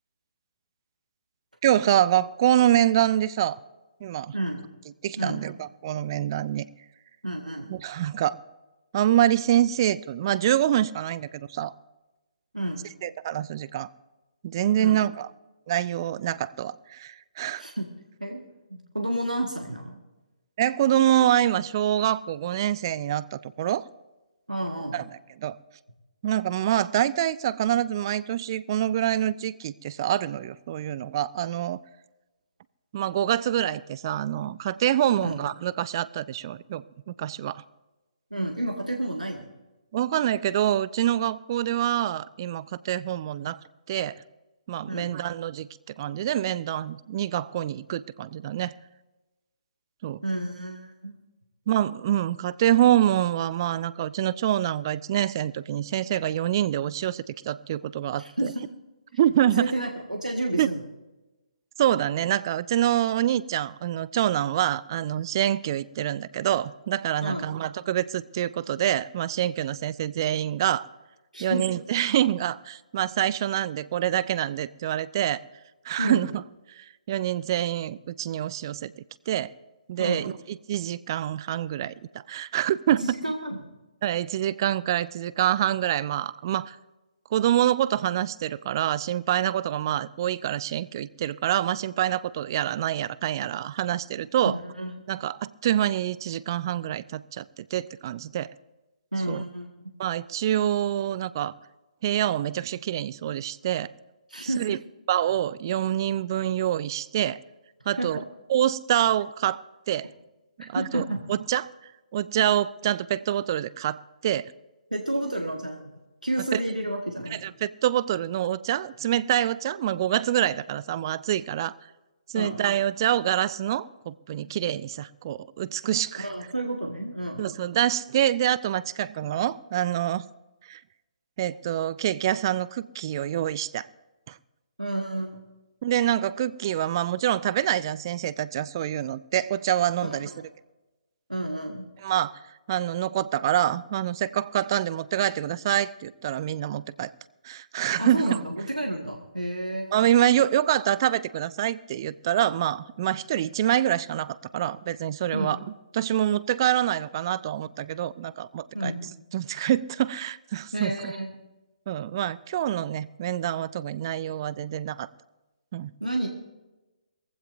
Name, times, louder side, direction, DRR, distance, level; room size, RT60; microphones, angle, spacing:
voice 1, 1.6-3.6 4.0-4.3 5.0-6.7 7.7-8.4 8.9-11.7 13.0-13.9 14.4-15.3 15.7-17.6 20.6-23.8 24.9-25.0 25.4-25.6 26.2-31.8 32.9-37.6 39.9-43.6 43.9-44.2 44.7-48.7 50.0-50.2 51.7-58.5 59.2-59.7 60.6-60.7 61.8-70.9 71.4-75.4 75.8-76.4 76.8-79.5 79.9-81.9 82.3-83.2 84.0-86.8 87.3-94.6 95.1-98.5 99.3-99.4 100.0-101.5 102.0-103.9 104.4-104.8 105.1-107.4 107.9-108.2 108.5-110.1 110.7-111.7 112.1-114.5 116.5-116.6 117.3-121.8 122.3-126.3 127.4-130.3 130.7-130.8 131.4-133.9 134.3-134.4 135.8-140.3 142.0-142.4 142.7-147.1 147.4-148.4 149.9-155.6 155.9-158.9 159.3-161.2 161.9-165.1 165.7-165.9, right 11 dB, 30° right, 19 dB, 0.4 m, -26 dB
voice 2, 4.3-4.6 5.2-5.5 7.2-7.7 12.5-12.9 14.8-15.0 17.6-17.9 18.2-18.4 18.7-20.0 24.5-25.0 35.2-35.3 38.3-39.5 44.9-45.1 50.2-51.1 58.2-58.6 59.6-60.8 67.2-67.4 71.3-71.6 76.0-76.2 80.0-80.3 83.0-83.7 94.7-94.9 99.1-99.9 104.3-104.8 108.0-108.2 110.7-111.2 114.9-115.9 116.2-117.5 122.3-122.7 126.2-127.7 134.8-135.5 140.1-140.4 141.3-141.9 148.0-150.0 155.3-155.5 158.7-159.0 160.7-161.3 166.0-166.3, right 1 dB, 85° right, 2 dB, 1.6 m, -30 dB
21.0 x 15.5 x 2.6 m, 1.1 s
figure-of-eight pair, 135°, 4 cm